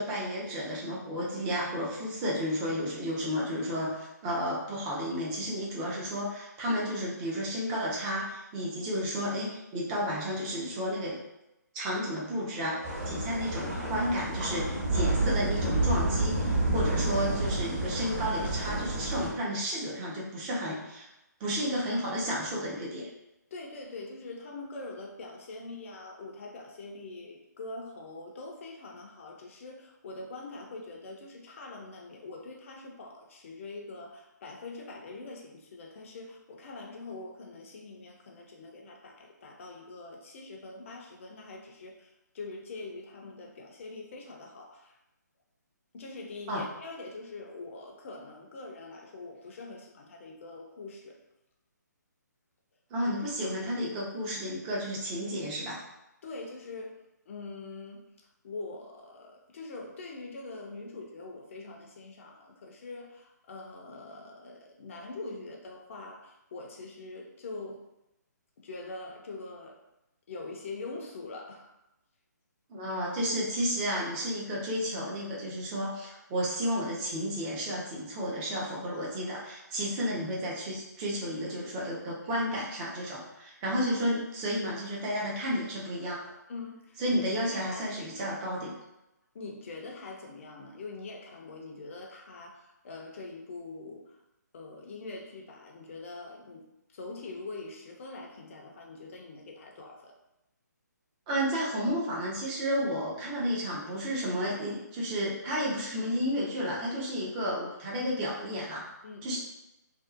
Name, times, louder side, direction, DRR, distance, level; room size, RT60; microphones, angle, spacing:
voice 1, 0.0-11.2 11.7-12.8 13.1-21.1 21.4-23.1 46.5-46.6 52.9-55.8 72.7-86.2 87.0-88.7 101.3-108.9 109.2-109.4, equal, 20° right, -4 dB, 0.6 m, -32 dB
sound 1, 12.8-19.3, right 2 dB, 45° right, 1.3 m, -29 dB
voice 2, 23.5-42.1 42.3-44.9 45.9-51.2 56.2-56.9 57.3-58.0 58.4-67.8 68.6-69.8 70.3-71.7 86.5-88.3 89.3-94.2 94.5-96.6 96.9-100.1 109.0-109.3, left 3 dB, 45° left, 1 dB, 0.6 m, -43 dB
2.6 x 2.3 x 2.4 m, 0.92 s
hypercardioid pair, 150°, 10 cm